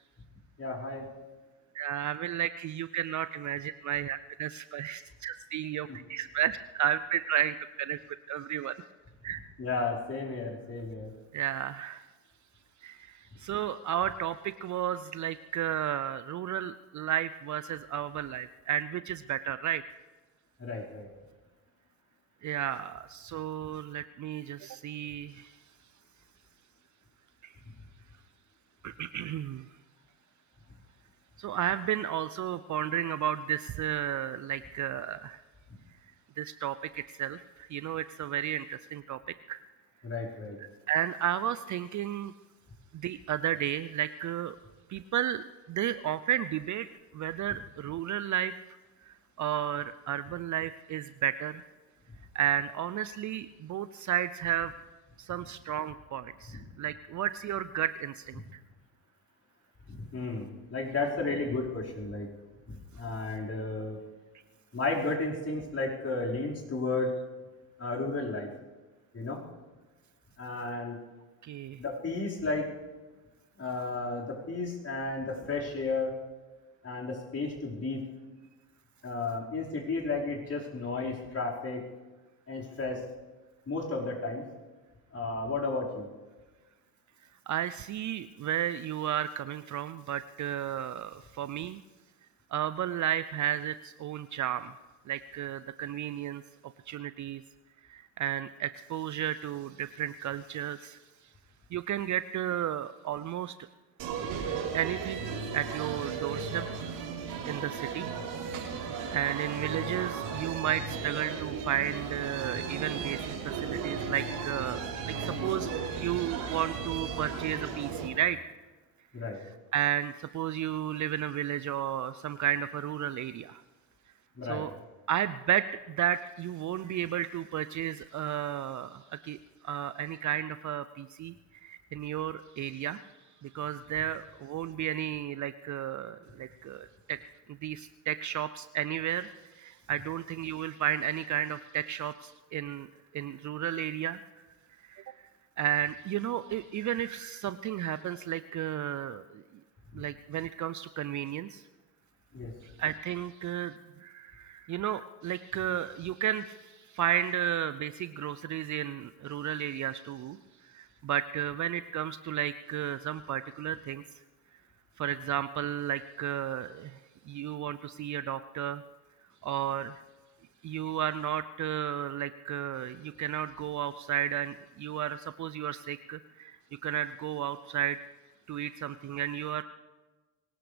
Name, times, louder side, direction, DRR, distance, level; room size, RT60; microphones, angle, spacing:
voice 1, 0.6-1.1 9.6-11.1 20.6-21.1 40.0-40.6 56.5-56.6 59.9-62.3 62.7-64.0 64.7-67.2 67.8-68.5 69.1-69.4 70.4-71.0 71.8-72.7 73.6-76.1 76.8-78.0 79.0-81.8 82.5-83.0 83.7-84.4 85.1-86.1 119.1-119.4 124.4-124.7 152.3-152.5, left 3 dB, 30° left, -3 dB, 5.0 m, -33 dB
voice 2, 1.7-8.0 8.3-8.8 9.2-9.4 11.3-12.1 12.8-19.8 22.4-25.6 27.4-27.5 28.8-29.7 31.4-35.4 36.4-39.2 39.5-39.6 40.6-42.3 42.9-44.6 44.9-48.5 49.1-51.6 52.3-54.7 55.2-58.6 71.4-71.8 87.5-91.8 92.5-94.7 95.1-96.4 96.9-97.4 97.9-101.0 101.7-103.6 104.7-105.2 105.5-106.9 107.4-108.1 109.1-118.5 119.4-123.6 124.4-124.7 125.1-129.4 129.6-131.3 131.6-133.0 133.4-137.2 137.5-142.9 143.1-144.2 144.9-145.1 145.6-149.4 149.9-151.6 152.6-160.4 160.6-164.0 165.0-167.0 167.3-168.8 169.4-170.0 170.6-178.0 178.5-179.6, right 11 dB, 40° right, 14 dB, 0.6 m, -33 dB
sound 1, 104.0-118.1, right 5 dB, 65° right, 3.9 m, -35 dB
23.5 x 18.0 x 3.4 m, 1.3 s
hypercardioid pair, 65°, 47 cm